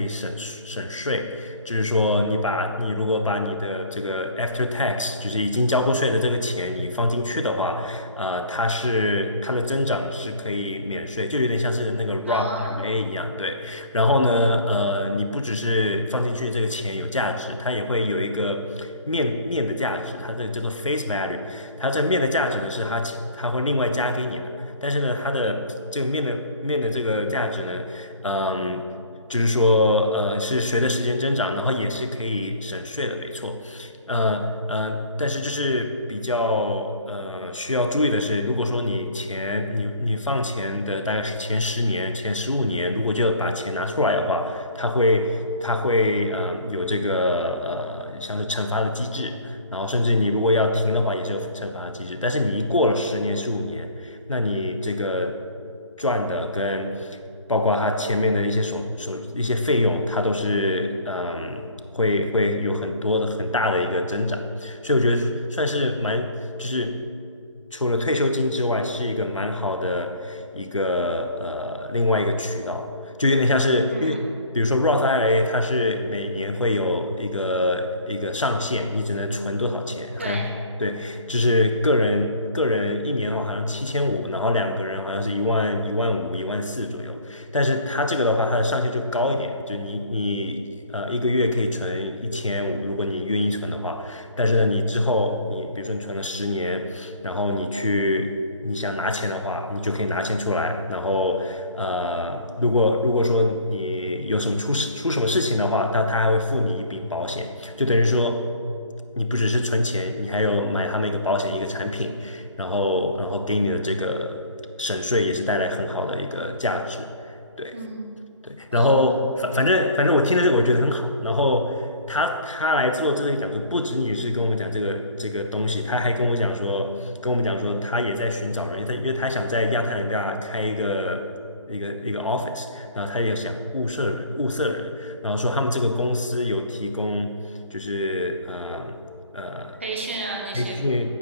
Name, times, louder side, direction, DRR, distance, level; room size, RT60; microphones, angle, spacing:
voice 1, 0.0-25.7 25.9-28.9 29.3-55.4 56.0-57.2 57.5-66.3 66.6-67.0 67.7-74.2 74.5-80.5 80.8-98.4 98.6-108.5 109.2-114.4 114.8-117.8 118.4-131.3 131.7-137.4 137.7-139.0 139.3-139.8 140.5-141.1, left 2 dB, 70° left, 7 dB, 1.2 m, -24 dB
voice 2, 12.2-12.8 73.9-74.2 80.2-80.5 117.7-118.1 118.7-119.2 139.8-141.0, right 2 dB, 25° right, -1 dB, 1.3 m, -32 dB
12.5 x 8.7 x 6.2 m, 2.5 s
figure-of-eight pair, 170°, 16 cm